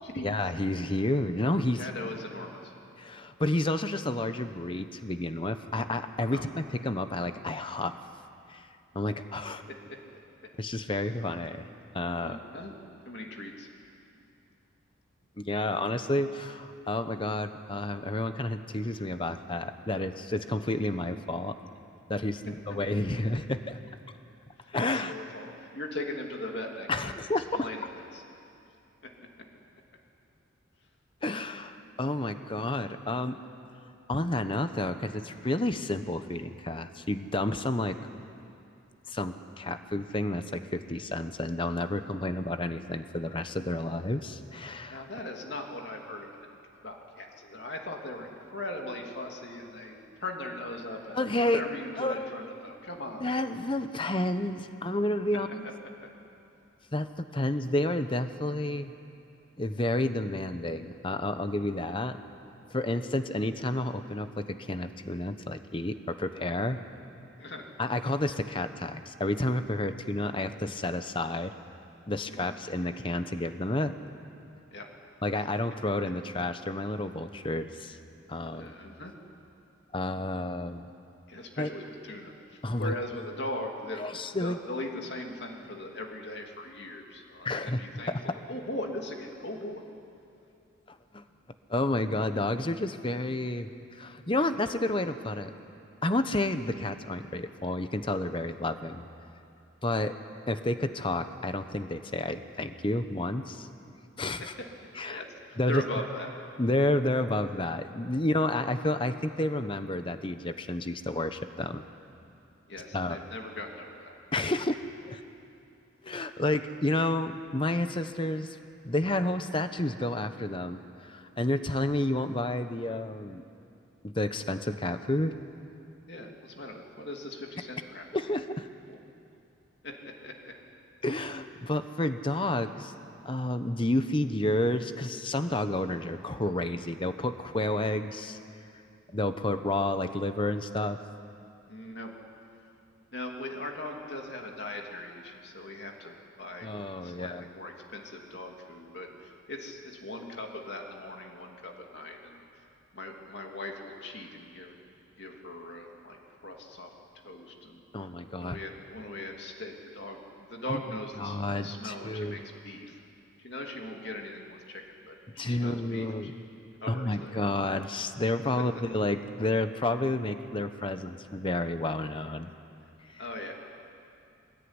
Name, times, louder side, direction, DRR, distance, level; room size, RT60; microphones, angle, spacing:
voice 1, 0.2-1.9 3.0-7.9 8.5-8.7 8.9-9.6 10.6-11.7 11.9-12.4 15.4-21.6 22.1-23.8 24.7-25.1 26.9-27.7 31.2-33.4 34.1-38.0 39.1-45.0 51.2-51.6 52.0-52.4 53.2-55.6 56.9-58.9 59.6-62.2 62.7-66.8 67.8-71.5 72.1-73.9 75.2-78.0 78.3-78.7 79.9-80.9 81.6-81.7 82.6-82.9 84.0-84.6 87.4-87.8 90.9-91.2 91.7-95.5 96.0-99.1 99.8-100.1 100.5-103.7 104.2-104.5 104.9-105.2 105.6-105.8 106.6-111.8 112.9-113.2 114.3-114.8 115.0-115.2 116.0-118.6 118.8-123.4 124.0-125.4 128.1-128.7 131.0-132.9 133.2-138.4 139.1-141.0 146.6-147.4 157.9-158.6 160.7-160.8 161.2-162.4 165.4-166.3 166.9-172.5 173.1-173.2, left 1 dB, 25° left, 10 dB, 0.9 m, -30 dB
voice 2, 1.8-2.7 6.3-6.5 12.2-12.7 13.0-13.7 24.6-27.2 27.5-28.2 29.0-29.1 44.9-46.5 46.8-53.3 55.6-55.7 56.0-56.1 67.4-67.6 72.2-72.5 74.7-74.9 78.5-79.2 81.3-84.0 84.4-89.8 104.6-104.7 105.1-106.3 112.7-114.1 126.1-128.1 128.9-129.0 129.8-130.5 139.4-139.8 141.7-142.1 143.1-146.7 147.0-152.4 152.9-154.7 155.2-156.2 156.4-156.9 157.2-157.8 158.4-160.2 160.5-163.0 163.4-166.4 166.8-167.4 173.2-173.5, left 1 dB, 60° left, 2 dB, 2.7 m, -40 dB
23.5 x 20.5 x 9.7 m, 2.6 s
head